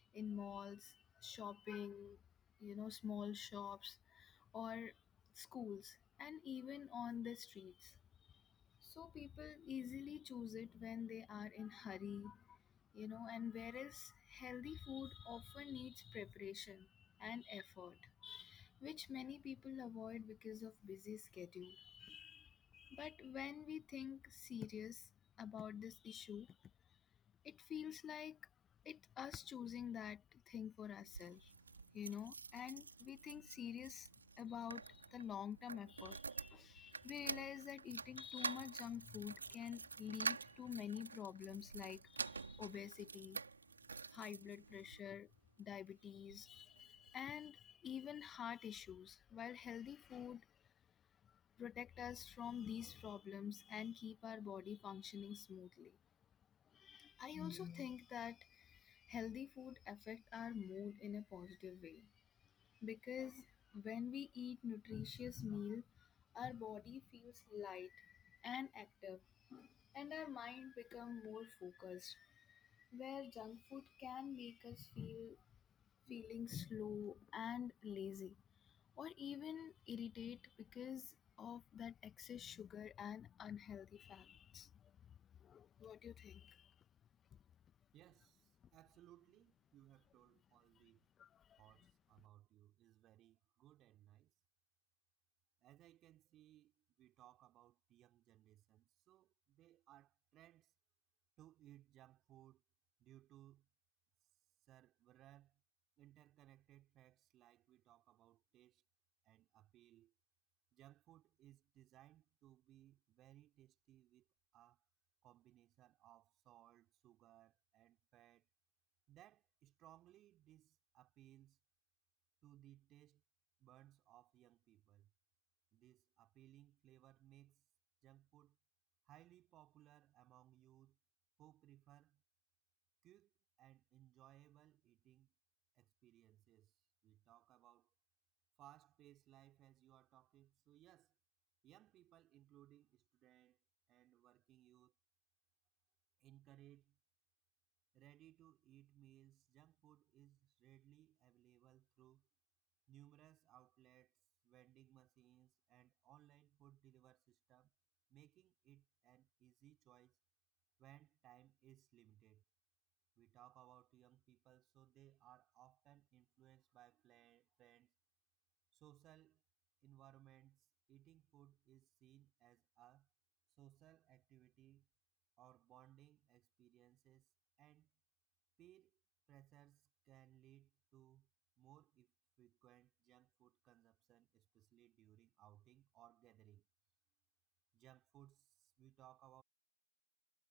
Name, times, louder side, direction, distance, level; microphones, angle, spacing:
voice 1, 0.0-2.2 2.6-5.0 5.3-8.0 8.3-12.6 12.9-25.1 25.4-27.0 27.4-28.5 28.8-31.5 31.9-34.1 34.4-43.4 44.1-45.3 45.6-50.7 51.2-56.0 56.6-62.1 62.7-66.1 66.3-75.4 76.1-86.8 87.3-87.4 88.6-88.7 91.2-91.6, left 9 dB, 5° left, 1.1 m, -49 dB
sound 1, 31.0-45.0 45.6-46.5 46.8-46.9 47.1-47.2, right 4 dB, 50° right, 3.1 m, -49 dB
voice 2, 87.9-91.0 91.6-94.3 95.6-100.7 101.4-102.6 103.0-103.7 104.2-104.3 104.7-105.6 106.0-108.8 109.2-110.1 110.7-114.3 114.5-114.8 115.2-118.5 119.1-121.6 122.4-123.2 123.6-125.1 125.7-127.6 128.0-128.6 129.0-131.0 131.4-132.2 133.0-133.3 133.6-135.3 135.7-137.9 138.6-141.2 141.6-143.6 143.9-144.9 146.2-147.0 147.9-152.3 152.9-154.1 154.4-157.7 158.1-160.2 160.8-162.4 163.2-167.9 168.7-169.4 169.8-173.1 173.6-174.9 175.4-177.3 177.6-178.0 178.6-179.0 179.3-181.3 181.6-182.1 182.4-186.7 187.7-189.4, right 13 dB, 10° right, 3.5 m, -66 dB
figure-of-eight pair, 155°, 0 cm